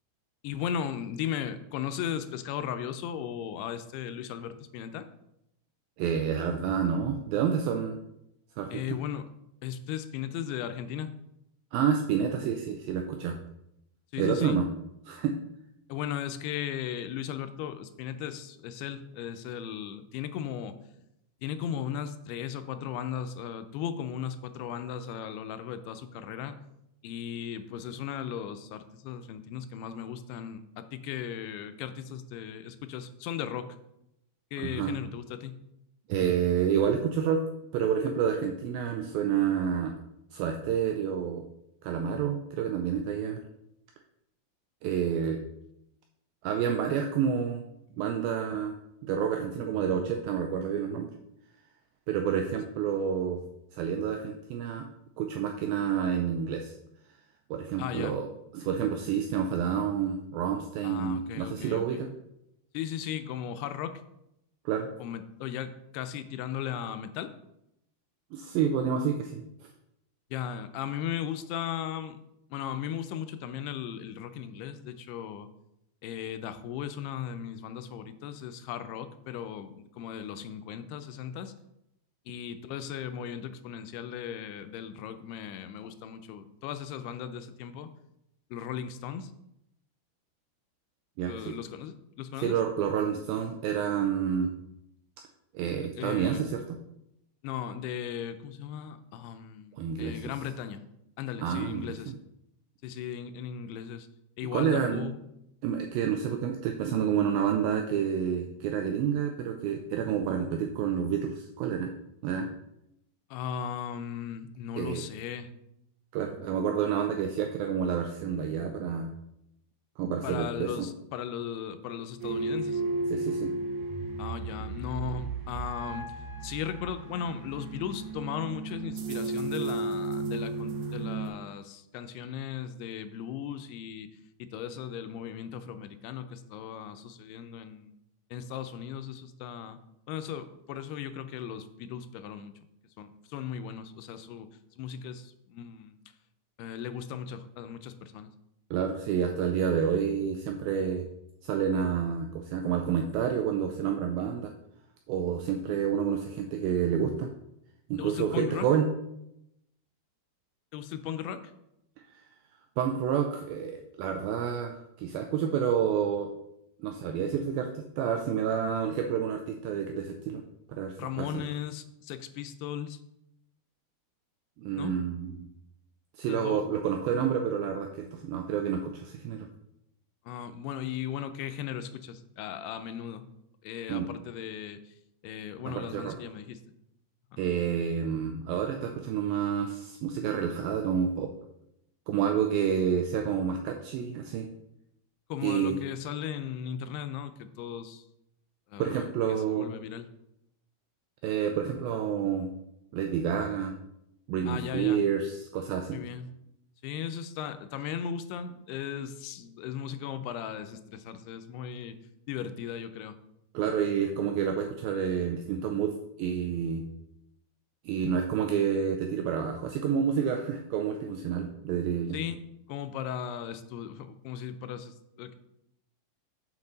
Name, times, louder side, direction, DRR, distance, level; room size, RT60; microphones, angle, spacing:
voice 1, 0.4-5.1 8.7-9.3 9.6-11.2 14.1-14.6 15.9-20.8 21.4-26.6 27.0-33.8 34.5-35.5 57.8-58.2 60.8-62.0 62.7-64.0 65.0-67.3 70.3-72.2 72.5-75.5 76.0-81.5 82.3-87.9 88.5-89.3 91.3-92.6 95.8-96.4 97.4-100.8 101.2-102.1 102.8-104.1 104.4-105.2 113.3-115.5 120.2-122.8 124.2-134.1 134.4-137.9 138.3-139.8 140.1-142.5 143.0-144.5 144.8-146.0 146.6-148.3 158.0-158.7 160.7-161.5 171.0-173.0 174.8-174.9 176.3-176.8 180.3-183.3 183.6-184.9 185.2-186.6 187.3-187.4 195.3-198.0 198.7-200.1 204.5-205.0 205.9-206.3 206.8-212.0 212.3-213.2 222.1-222.4 222.7-225.4, left 9 dB, 85° left, 10 dB, 2.5 m, -37 dB
voice 2, 6.0-8.0 8.6-9.0 11.7-13.4 14.2-14.7 15.1-15.4 34.6-35.0 36.1-37.4 37.7-39.9 40.3-41.4 41.8-43.4 44.8-45.4 46.4-47.6 48.0-48.7 49.0-51.1 52.1-53.4 53.7-54.9 55.2-56.8 57.5-58.3 58.5-62.1 64.7-64.9 68.3-69.7 91.2-91.6 92.4-94.5 95.5-96.8 99.8-100.3 101.4-101.9 104.5-105.0 105.6-111.9 112.2-112.5 114.8-115.0 116.1-119.1 120.0-120.9 123.1-123.5 148.7-151.1 151.4-154.5 155.1-157.3 157.9-158.9 162.8-166.3 166.8-170.4 170.7-171.5 174.6-175.3 176.2-179.5 183.9-184.1 185.7-186.2 187.4-191.3 192.1-194.5 195.4-195.8 198.8-199.7 201.2-202.5 202.9-203.7 204.3-206.0 213.5-216.9 217.9-222.2, right 8 dB, 90° right, 4 dB, 2.1 m, -29 dB
sound 1, 122.2-131.3, right 3 dB, 70° right, 2.5 m, -34 dB
7.3 x 5.8 x 3.9 m, 0.82 s
omnidirectional pair, 4.7 m